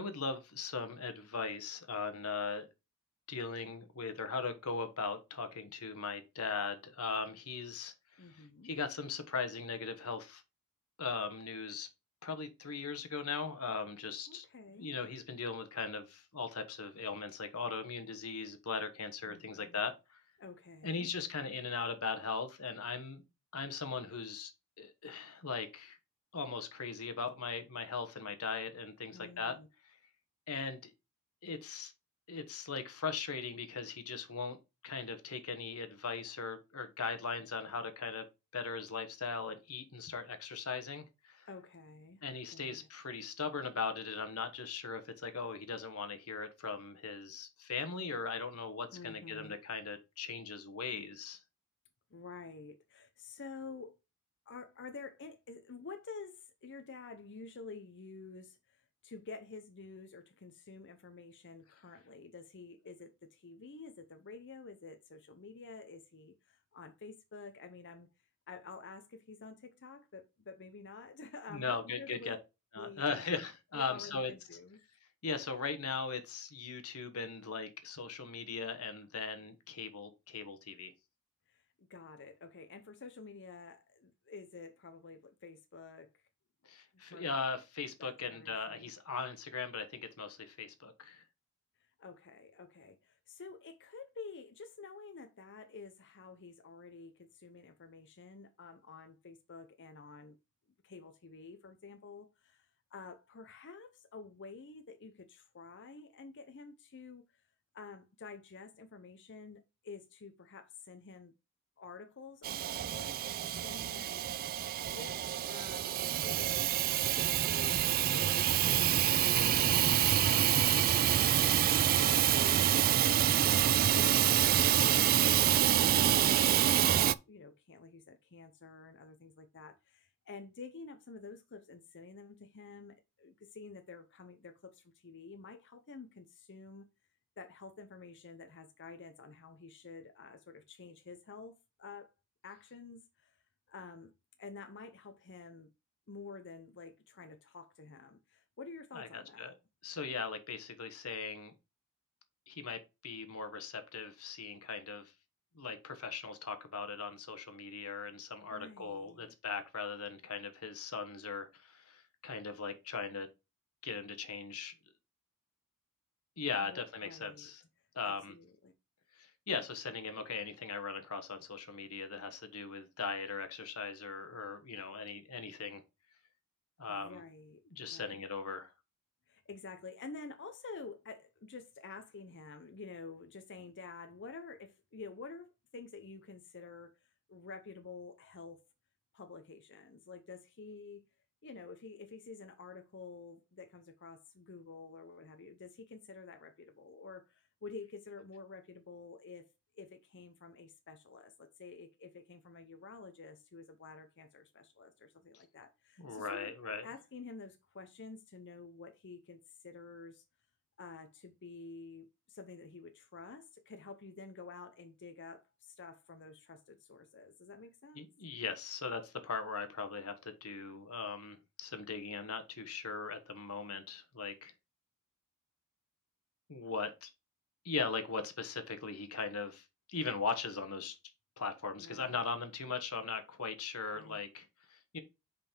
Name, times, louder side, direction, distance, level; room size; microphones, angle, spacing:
voice 1, 0.0-2.7 3.3-10.4 11.0-11.9 12.2-14.4 14.8-20.2 20.8-23.2 23.5-24.5 24.8-26.0 26.3-29.6 29.8-30.0 30.5-30.9 31.4-31.9 32.3-34.6 34.8-38.2 38.5-41.5 42.2-51.4 71.5-72.4 72.7-74.3 75.2-80.9 86.6-91.2 148.9-149.5 149.8-151.5 152.5-155.1 155.5-163.3 163.8-164.7 166.4-167.6 167.9-168.3 169.2-175.8 176.8-177.2 177.7-178.7 206.0-206.9 218.0-224.5 226.5-227.1 227.6-231.0 231.4-235.0, left 5 dB, 70° left, 1.2 m, -39 dB
voice 2, 8.2-8.7 14.3-14.9 19.3-19.8 20.4-21.1 29.1-29.7 41.5-42.2 42.5-42.8 48.9-49.6 52.1-54.0 54.5-68.1 68.5-72.4 72.8-73.3 73.7-74.8 81.5-86.1 87.1-87.3 88.0-88.9 92.0-100.4 100.8-107.2 107.7-111.3 111.8-123.1 123.6-136.9 137.4-142.1 142.4-143.4 143.7-144.1 144.4-145.7 146.1-149.5 158.5-159.3 166.6-167.5 168.0-168.7 176.9-177.6 177.9-178.2 179.3-188.6 189.1-191.0 191.4-199.5 199.8-206.5 206.8-210.2 210.8-218.1 231.8-232.2 233.9-234.2, left 4 dB, 55° left, 0.7 m, -50 dB
Hiss / Toilet flush / Trickle dribble, 112.4-127.2, right 11 dB, 40° right, 0.3 m, -27 dB
5.6 x 5.2 x 4.4 m
head